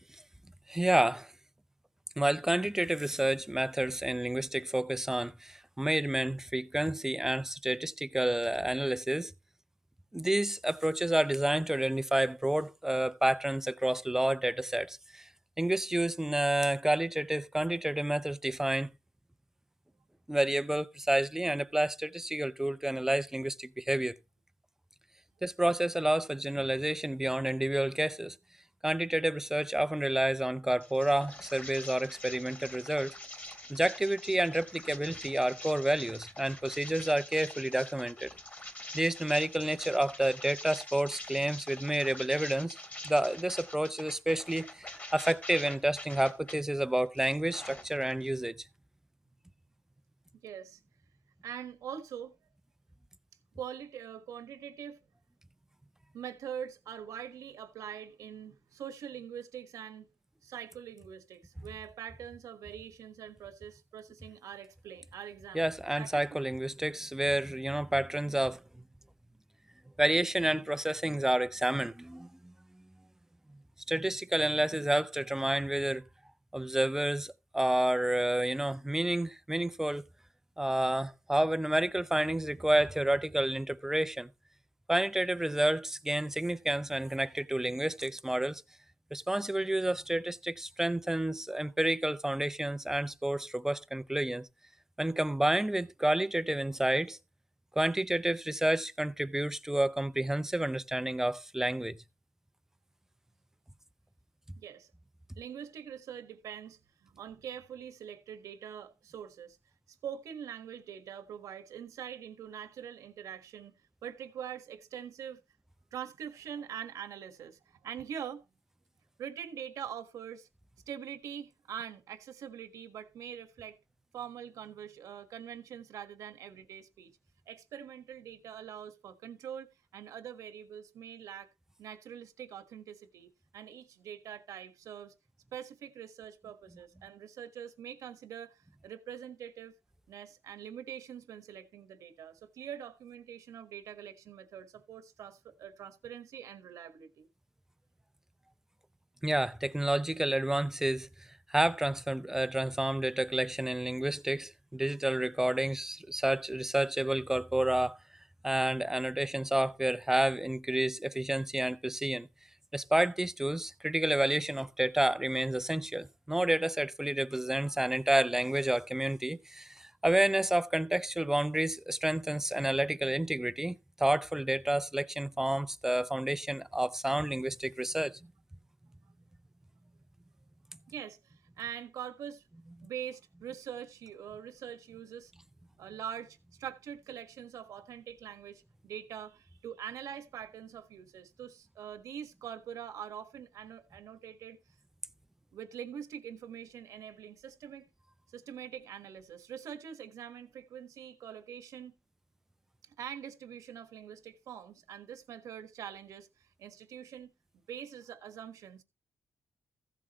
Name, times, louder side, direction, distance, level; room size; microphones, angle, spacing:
voice 1, 0.7-1.3 2.2-9.3 10.1-15.3 15.6-18.9 20.3-24.1 25.4-28.4 28.8-33.1 33.7-38.3 38.9-42.8 43.0-48.5 65.5-68.6 70.0-72.5 73.9-76.1 76.5-80.1 80.6-84.3 84.9-88.6 89.1-94.5 95.0-97.2 97.8-101.9 149.2-151.1 151.5-158.0 158.4-162.3 162.7-178.1 182.8-182.9, right 1 dB, 10° right, 0.6 m, -29 dB
sound 1, 30.8-46.6 47.0-48.3, left 1 dB, 30° left, 3.2 m, -45 dB
voice 2, 50.3-50.8 51.4-52.3 53.5-55.0 56.1-60.1 60.4-65.7 66.0-66.4 104.6-104.9 105.4-109.6 109.9-113.8 114.0-115.4 115.9-118.4 119.2-120.5 120.9-123.8 124.1-127.1 127.5-131.5 131.8-135.1 135.5-139.7 140.1-147.3 180.9-182.4 182.8-185.3 185.8-194.6 195.5-197.9 198.3-201.9 203.0-206.3 206.6-208.8, right 9 dB, 90° right, 1.5 m, -44 dB
15.0 x 7.4 x 3.1 m
cardioid pair, 110°, 6 cm